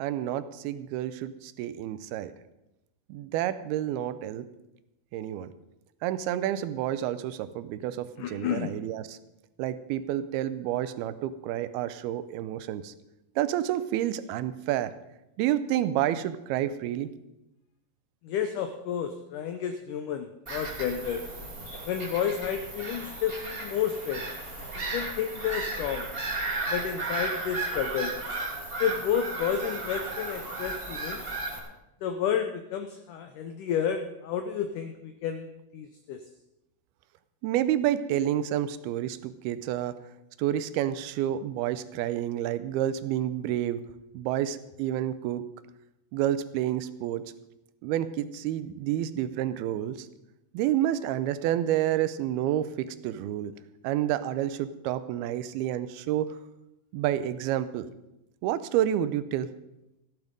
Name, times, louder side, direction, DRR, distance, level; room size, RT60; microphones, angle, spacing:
voice 1, 0.0-2.3 3.1-4.5 5.1-5.5 6.0-9.2 9.6-12.9 13.4-14.9 15.4-17.1 37.4-40.0 40.4-43.8 44.1-45.4 46.1-47.2 47.8-50.1 50.5-53.5 53.8-56.4 56.9-57.9 58.4-59.5, right 12 dB, 80° right, 13 dB, 2.5 m, -29 dB
voice 2, 8.2-8.7 18.2-21.2 21.9-24.3 24.7-26.1 26.7-28.2 28.8-31.3 32.0-36.2, left 8 dB, 85° left, 7 dB, 1.8 m, -31 dB
Bird vocalization bird call bird song / Gull seagull, 20.5-31.6, right 2 dB, 15° right, 2.6 m, -34 dB
15.0 x 11.0 x 5.2 m, 0.92 s
omnidirectional pair, 4.7 m